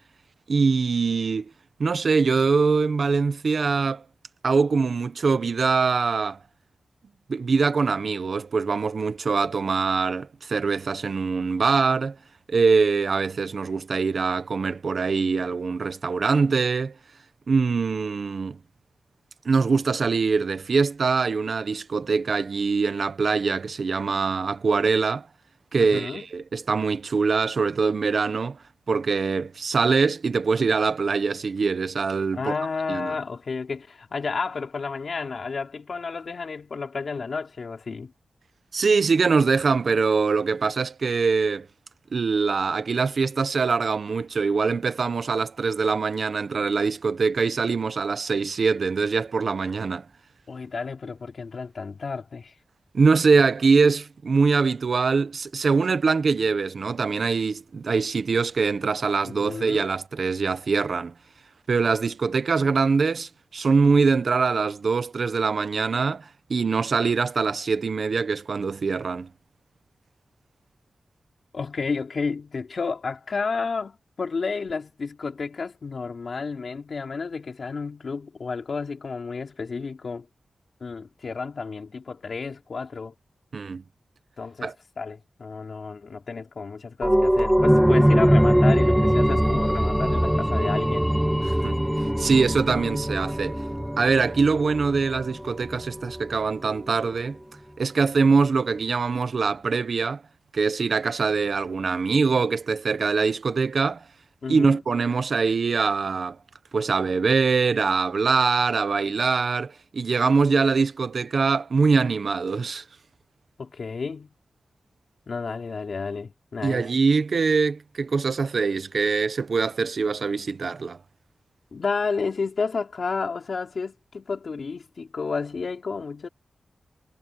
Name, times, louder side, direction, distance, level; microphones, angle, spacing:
voice 1, 0.5-1.4 1.8-4.0 4.4-6.4 7.3-12.2 12.5-16.9 17.5-18.6 19.4-25.3 25.7-28.6 28.9-32.5 32.9-33.2 38.7-41.7 42.1-50.0 52.9-61.1 61.7-69.3 83.5-83.8 84.6-84.7 91.4-91.9 92.2-93.6 94.0-97.4 97.8-100.2 100.5-104.0 104.5-106.4 106.7-112.8 116.6-121.0, right 4 dB, 50° right, 1.0 m, -23 dB
voice 2, 25.8-26.2 32.3-38.1 50.5-52.6 59.2-59.9 71.5-80.3 80.8-83.1 84.4-91.1 104.4-104.8 113.6-114.3 115.3-116.9 121.7-126.3, left 4 dB, 50° left, 3.6 m, -31 dB
Find Newgt, 87.0-96.4 96.7-96.8, equal, 5° right, 1.9 m, -22 dB
wide cardioid pair, 175°, 0 cm